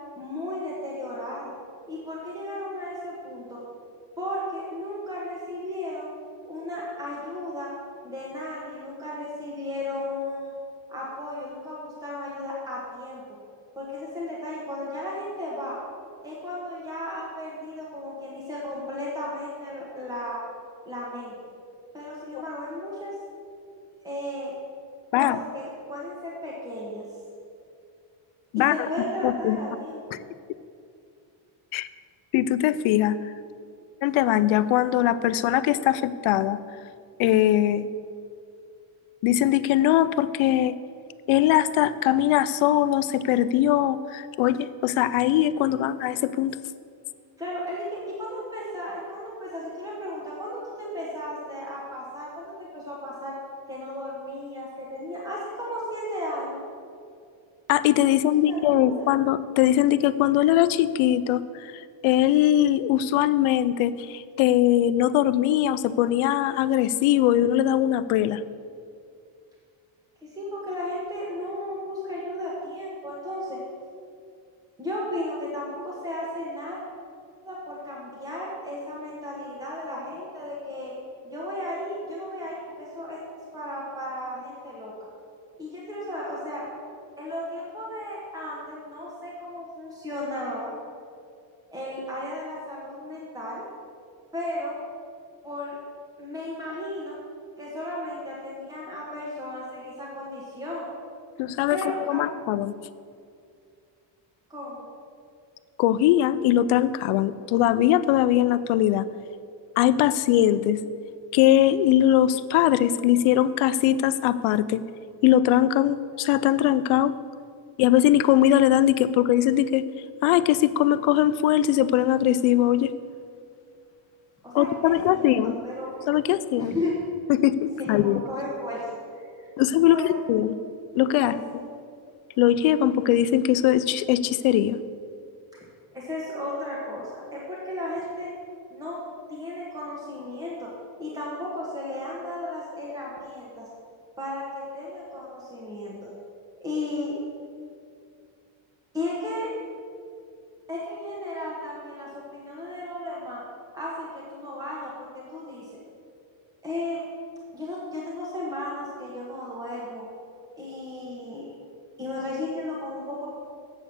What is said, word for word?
muy deteriorado. ¿Y por qué llegaron a ese punto? Porque nunca recibieron una ayuda de nadie, nunca recibieron apoyo, nunca buscaron ayuda a tiempo. Porque ese es el detalle, cuando ya la gente va, es cuando ya ha perdido, como quien dice, completamente la, la mente. Pero sin embargo, hay muchas eh, cosas que pueden ser pequeñas. Y se pueden trabajar si tú te fijas, van ya cuando la persona que está afectada eh, dicen de que no, porque él hasta camina solo, se perdió. Oye, o sea, ahí es cuando van a ese punto. Pero, ¿y cuándo empezaste? ¿Cuándo empezaste? Tú le preguntas, ¿cuándo tú te empezaste a pasar? ¿Cuándo te empezó a pasar que no dormías, que tenías? Hace como siete años. Ah, y te dicen de que cuando, te dicen de que cuando él era chiquito, él usualmente eh, no dormía o se ponía agresivo y uno le daba una pela. Que sí, porque la gente no busca ayuda a tiempo. Entonces, yo opino que tampoco se hace nada por cambiar esa mentalidad de la gente de que yo voy a ir, yo no voy a ir porque eso es para, para gente loca. Y yo quiero saber, o sea, en los tiempos de antes no sé cómo funcionaba el área de la salud mental, pero por, me imagino que solamente atendían a personas en esa condición. ¿Tú sabes pero, cómo mataban? ¿Cómo? Cogían y lo trancaban. Todavía, todavía en la actualidad, hay pacientes que los padres le hicieron casitas aparte y lo trancan, o sea, están trancados. Y a veces ni comida le dan, que, porque dicen que, ay, que si come, cogen fuerza y se ponen agresivos, oye. ¿O tú sabes qué hacían? ¿Tú sabes qué hacían? ¿Tú sabes lo que hacían? Lo que hacen. Lo llevan porque dicen que eso es hechicería. Esa es otra cosa. Es porque la gente no tiene conocimiento y tampoco se le han dado las herramientas para que tenga conocimiento. Y Y es que, es que en general también las opiniones de los demás hacen que tú no vayas porque tú dices, eh, yo, no, yo tengo semanas que yo no duermo y, y me estoy sintiendo como un poco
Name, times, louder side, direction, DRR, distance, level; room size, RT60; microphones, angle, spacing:
voice 1, 0.2-1.5 1.9-3.6 4.2-6.1 6.4-7.7 8.0-10.5 10.9-13.2 13.7-15.8 16.2-20.4 20.8-21.3 21.9-23.1 24.0-24.5 25.1-25.6 25.9-27.0 28.6-30.2 47.4-53.3 53.7-56.6 58.2-59.1 70.2-73.6 74.8-76.8 77.4-80.9 81.2-83.2 83.5-84.9 85.6-86.7 87.2-90.7 91.7-93.6 94.3-94.8 95.4-95.8 96.2-97.2 97.6-100.9 101.7-102.3 104.5-104.9 119.1-119.2 124.4-125.9 126.6-126.9 127.8-128.9 129.1-129.5 129.8-130.2 131.2-131.6 135.9-138.3 138.7-139.0 139.3-140.7 141.0-143.7 144.2-146.1 146.6-147.2 148.9-149.5 150.7-153.4 153.7-155.7 156.6-157.0 157.5-160.1 160.6-161.5 162.0-163.3, left 1 dB, 10° right, -5 dB, 1.4 m, -34 dB
voice 2, 29.2-29.6 30.1-30.2 31.7-31.9 32.3-33.2 34.0-36.6 37.2-37.9 39.2-40.7 41.3-46.6 57.7-68.4 101.4-101.8 102.1-102.7 105.8-109.0 109.8-110.8 111.3-114.8 115.2-117.1 117.8-119.8 120.2-122.9 124.5-125.5 126.1-126.7 127.3-128.2 129.6-130.5 130.9-131.4 132.4-134.8, left 13 dB, 90° left, 15 dB, 0.6 m, -21 dB
8.1 x 7.0 x 7.0 m, 2.4 s
cardioid pair, 165°, 47 cm